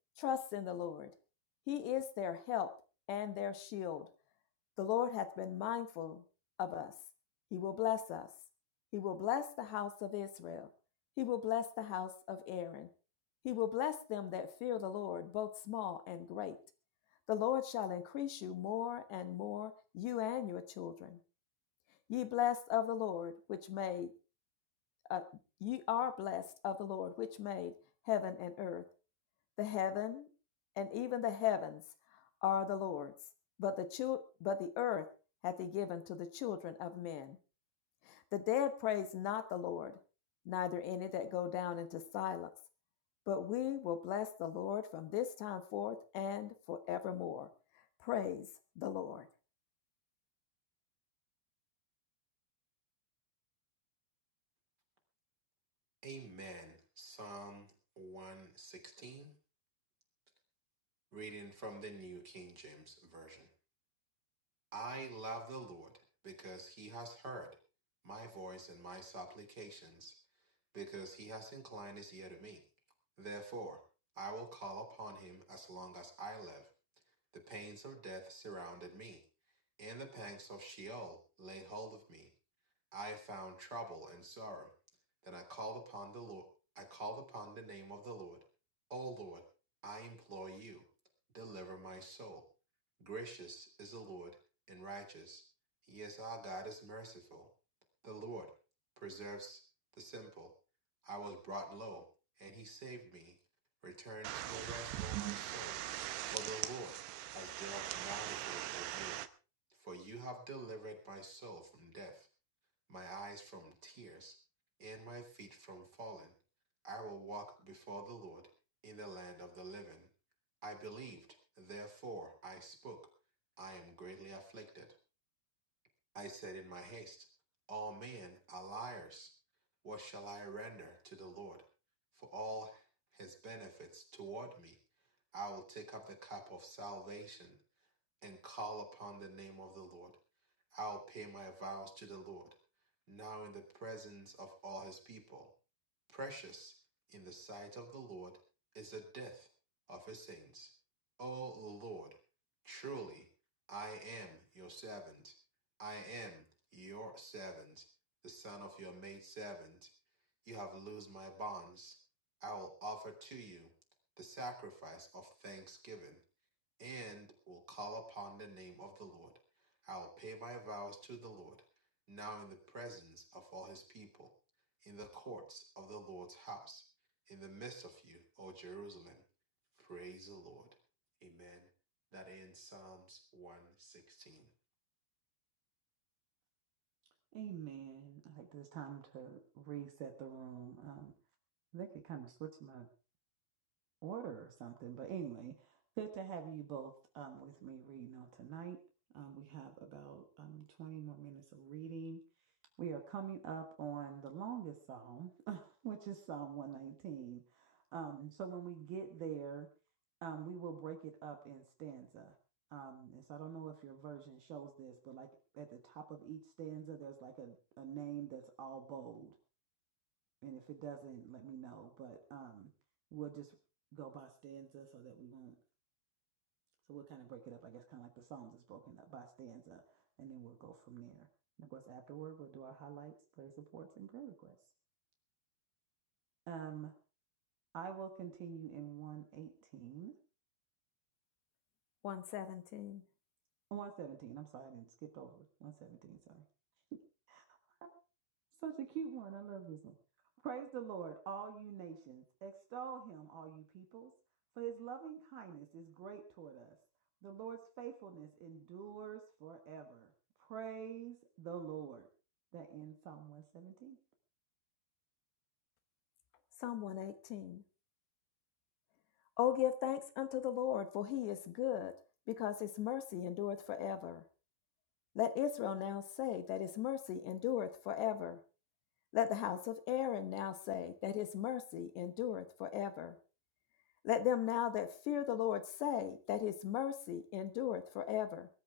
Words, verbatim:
trust in the Lord. He is their help and their shield. The Lord hath been mindful of us. He will bless us. He will bless the house of Israel. He will bless the house of Aaron. He will bless them that fear the Lord, both small and great. The Lord shall increase you more and more, you and your children. Ye blessed of the Lord, which made, uh, ye are blessed of the Lord, which made heaven and earth. The heaven and even the heavens are the Lord's, but the chil- but the earth hath he given to the children of men. The dead praise not the Lord, neither any that go down into silence. But we will bless the Lord from this time forth and forevermore. Praise the Lord. Amen. Psalm one sixteen, reading from the New King James Version. I love the Lord because he has heard my voice and my supplications, because he has inclined his ear to me. Therefore, I will call upon him as long as I live. The pains of death surrounded me, and the pangs of Sheol laid hold of me. I found trouble and sorrow. Then I called upon the Lord. I called upon the name of the Lord. O Lord, I implore you, deliver my soul. Gracious is the Lord and righteous. Yes, our God is merciful. The Lord preserves the simple. I was brought low, and he saved me. Return to the rest of my soul, for the Lord has dealt bountifully with you. For you have delivered my soul from death, my eyes from tears, and my feet from falling. I will walk before the Lord in the land of the living. I believed, therefore I spoke. I am greatly afflicted. I said in my haste, all men are liars. What shall I render to the Lord for all his benefits toward me? I will take up the cup of salvation and call upon the name of the Lord. I will pay my vows to the Lord, now in the presence of all his people. Precious in the sight of the Lord is the death of his saints. O Lord, truly I am your servant. I am your servant, the son of your maidservant. You have loosed my bonds. I will offer to you the sacrifice of thanksgiving, and will call upon the name of the Lord. I will pay my vows to the Lord, now in the presence of all his people, in the courts of the Lord's house, in the midst of you, O Jerusalem. Praise the Lord. Amen. That ends Psalms one sixteen. Amen. I think it's time to reset the room. Um, they could kind of switch my order or something, but anyway, good to have you both um, with me reading on tonight. Um, we have about um, twenty more minutes of reading. We are coming up on the longest psalm, which is Psalm one nineteen. Um, so when we get there, um, we will break it up in stanza. Um, and so I don't know if your version shows this, but like at the top of each stanza, there's like a, a name that's all bold. And if it doesn't, let me know. But um, we'll just go by stanza so that we won't. So we'll kind of break it up, I guess, kind of like the Psalms is broken up by stanza, and then we'll go from there. And of course, afterward, we'll do our highlights, praise reports, and prayer requests. Um, I will continue in one eighteen. one seventeen. one seventeen. I'm sorry, I didn't skip over. one seventeen, sorry. Such a cute one. I love this one. Praise the Lord, all you nations. Extol him, all you peoples. For his loving kindness is great toward us. The Lord's faithfulness endures forever. Praise the Lord. That ends Psalm one seventeen. Psalm one eighteen. O give thanks unto the Lord, for he is good, because his mercy endureth forever. Let Israel now say that his mercy endureth forever. Let the house of Aaron now say that his mercy endureth forever. Let them now that fear the Lord say that his mercy endureth forever.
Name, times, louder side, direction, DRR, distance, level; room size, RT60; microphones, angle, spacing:
voice 1, 0.2-1.1 1.7-2.7 3.1-4.1 4.8-6.2 6.6-6.9 7.5-8.3 8.9-10.7 11.2-12.9 13.5-16.6 17.3-21.2 22.1-24.1 25.1-25.2 25.6-27.7 28.1-28.8 29.6-30.3 30.8-31.8 32.4-33.1 33.6-35.1 35.4-37.4 38.1-40.0 40.5-42.5 43.3-47.5 48.0-48.5 48.8-49.3 242.0-243.0 266.6-267.6 269.4-271.9 272.3-274.2 275.2-278.4 279.1-283.2 284.1-288.5, left 10 dB, 75° left, 11 dB, 3.3 m, -37 dB
voice 2, 56.0-59.3 61.1-63.5 64.7-65.9 66.2-67.5 68.0-70.1 70.7-72.6 73.2-73.8 74.2-76.7 77.3-79.2 79.8-82.3 82.9-84.7 85.2-86.4 86.7-88.4 88.9-89.4 89.8-90.8 91.3-92.4 93.0-94.4 94.7-95.4 95.8-97.5 98.0-98.5 99.0-99.6 100.0-100.5 101.0-102.0 102.4-103.4 103.8-105.8 106.2-107.0 107.3-109.2 109.7-112.3 112.9-114.3 114.8-116.3 116.8-118.4 118.8-120.1 120.6-121.3 121.6-123.0 123.6-124.9 126.1-127.2 127.7-129.3 129.8-131.6 132.1-132.8 133.1-134.8 135.3-137.6 138.2-140.1 140.7-142.5 143.1-145.5 146.1-146.7 147.1-148.3 148.7-149.5 149.9-150.7 151.2-152.2 152.6-153.3 153.7-155.3 155.8-156.4 156.7-157.8 158.2-159.9 160.4-162.0 162.4-163.7 164.2-166.2 166.8-169.3 169.8-171.6 172.1-174.3 174.8-176.8 177.3-179.2 179.8-180.7 181.2-181.7 182.1-184.5, right 2 dB, 25° right, 5 dB, 3.2 m, -47 dB
sound 1, 104.2-109.3, right 14 dB, 85° right, 3.2 m, -41 dB
voice 3, 187.3-191.1 191.7-192.9 194.0-198.8 199.1-202.2 202.8-209.7 210.2-212.4 212.7-219.3 220.4-222.7 223.1-223.6 223.9-225.6 226.9-229.8 230.2-231.3 231.6-234.6 236.5-236.9 237.7-240.2 243.7-246.4 247.3-247.6 248.6-250.0 250.4-254.1 254.6-256.8 257.2-260.1 260.4-262.1 262.5-264.0, right 8 dB, 65° right, 6 dB, 3.1 m, -47 dB
22.5 x 13.5 x 3.6 m, 0.33 s
omnidirectional pair, 5.0 m